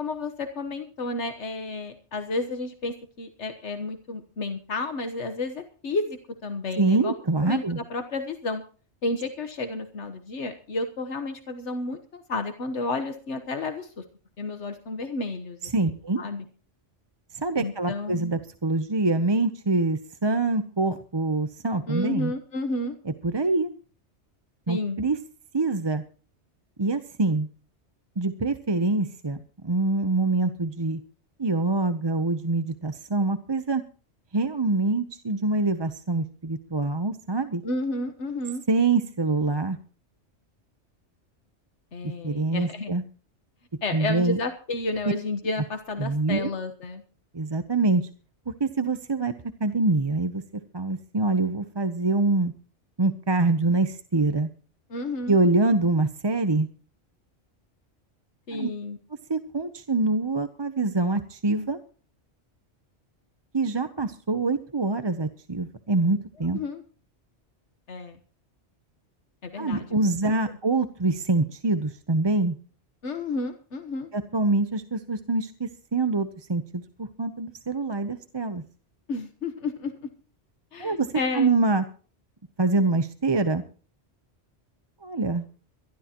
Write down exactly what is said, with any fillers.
Como você comentou, né, eh, às vezes a gente pensa que é é muito mental, mas às vezes é físico também, né, igual Sim, você comentou claro. da própria visão. Tem dia que eu chego no final do dia e eu tô realmente com a visão muito cansada, e quando eu olho, assim, eu até levo susto, porque meus olhos estão vermelhos, assim, Sim. sabe. Sabe aquela coisa Então da psicologia? Mente sã, corpo são também? Uhum, uhum. É por aí. Não Sim. precisa e assim, de preferência, um momento de ioga ou de meditação, uma coisa realmente de uma elevação espiritual, sabe, Uhum, uhum. sem celular É, preferência, e é é um também desafio, né, hoje em dia afastar das telas, né. exatamente. Porque se você vai pra academia, aí você fala assim: "Olha, eu vou fazer um um cardio na esteira", e Uhum. olhando uma série aí Sim. você continua com a visão ativa que já passou oito horas ativa, é muito tempo. Uhum. É. É Sabe, verdade, com usar certeza. outros sentidos também. Uhum, uhum. Atualmente as pessoas estão esquecendo outros sentidos por conta do celular e das telas. É, você tá É. numa fazendo uma esteira olha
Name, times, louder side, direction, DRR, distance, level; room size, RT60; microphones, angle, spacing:
voice 1, 0.0-6.2 6.4-7.1 7.4-8.6 9.0-14.0 14.4-15.7 16.2-16.4 17.6-18.4 21.9-23.0 24.7-25.0 37.6-38.6 41.9-42.9 43.8-47.0 54.9-55.4 58.5-59.0 66.5-66.8 67.9-68.2 69.4-69.9 73.0-74.1 79.1-79.9 80.7-81.5, left 2 dB, 80° left, 7 dB, 1.5 m, -31 dB
voice 2, 6.8-7.8 15.7-16.2 17.3-22.3 23.2-23.7 24.7-25.2 25.5-26.0 26.8-27.5 28.2-29.4 29.6-31.0 31.4-33.8 34.3-37.6 38.7-39.8 42.2-43.0 43.9-44.4 46.0-46.5 47.3-48.1 48.5-49.3 49.6-50.4 50.7-52.5 53.0-54.5 55.3-56.7 58.5-58.7 59.3-61.8 63.5-66.6 69.6-72.6 74.1-78.6 80.8-81.8 82.6-83.6 85.0-85.4, right 3 dB, 25° right, 9 dB, 0.7 m, -25 dB
22.5 x 12.5 x 3.0 m, 0.39 s
omnidirectional pair, 1.2 m